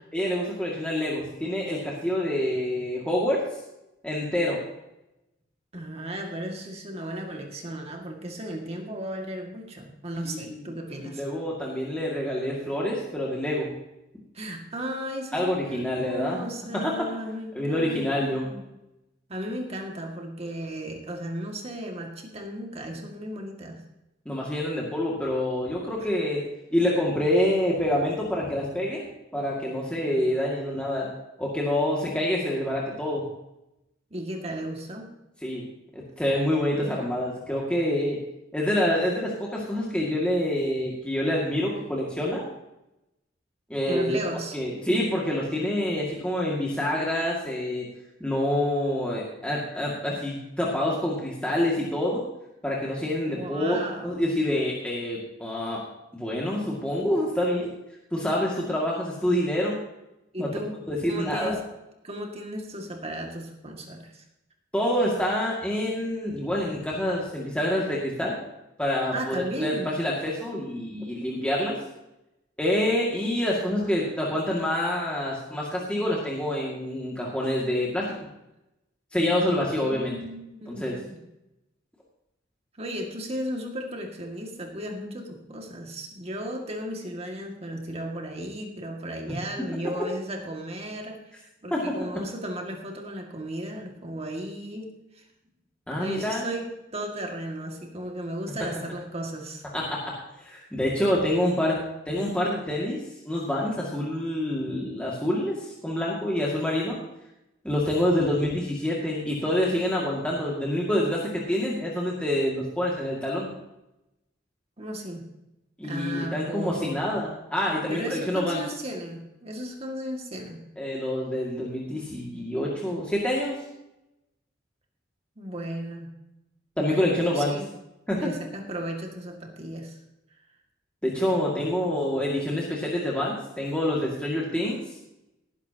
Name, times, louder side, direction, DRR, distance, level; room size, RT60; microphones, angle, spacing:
voice 1, 0.1-3.4 4.0-4.6 10.2-10.6 11.0-13.7 15.3-16.4 16.7-17.1 17.5-18.5 24.3-26.4 26.7-29.0 29.3-31.1 31.4-33.3 35.4-35.7 35.9-38.2 38.5-42.4 43.7-44.2 44.5-47.9 48.2-52.2 52.6-53.8 54.0-55.8 56.1-57.7 58.1-59.8 60.4-60.5 60.9-61.6 64.7-68.4 68.8-71.8 72.6-78.1 79.1-80.2 80.7-81.0 89.3-89.4 91.7-91.9 95.9-96.5 99.7-103.0 103.2-107.0 107.6-113.5 115.8-118.6 120.8-123.6 126.8-127.5 128.1-128.3 131.0-134.8, left 1 dB, 5° left, -4 dB, 2.1 m, -27 dB
voice 2, 5.7-11.3 14.3-18.6 19.3-23.8 29.9-30.2 34.1-35.1 43.8-44.6 53.2-54.3 60.3-61.6 62.0-64.2 69.1-69.9 79.4-81.2 82.8-95.2 96.0-96.7 96.9-99.6 114.8-115.3 115.8-117.0 117.9-120.6 125.4-126.1 126.8-127.7 128.2-130.0, right 1 dB, 35° right, 1 dB, 2.1 m, -35 dB
19.0 x 10.5 x 2.9 m, 0.90 s
head